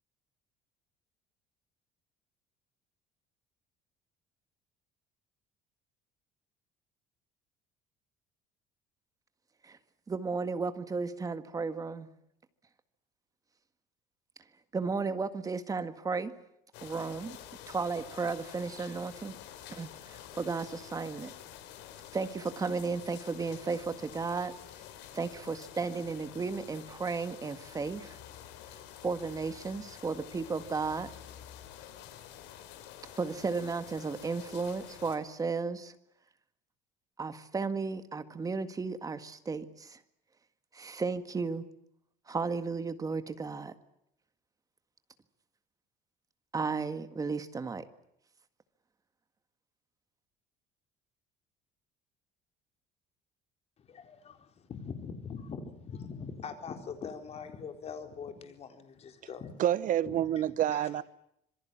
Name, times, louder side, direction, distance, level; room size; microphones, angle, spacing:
voice 1, 10.1-12.1 14.7-16.3 16.8-17.4 17.7-19.4 19.7-21.3 22.1-24.5 25.1-28.2 28.7-31.1 33.0-35.9 37.2-40.0 40.7-41.7 42.3-43.7 46.5-47.9, right 4 dB, 20° right, 1.8 m, -34 dB
steady rain in the city, 16.7-35.2, left 10 dB, 80° left, 5.1 m, -49 dB
voice 2, 53.8-59.6 60.1-60.2 60.7-60.9, left 6 dB, 35° left, 4.1 m, -42 dB
voice 3, 59.6-61.0, right 11 dB, 50° right, 1.1 m, -28 dB
26.5 x 23.0 x 7.6 m
cardioid pair, 145°, 18 cm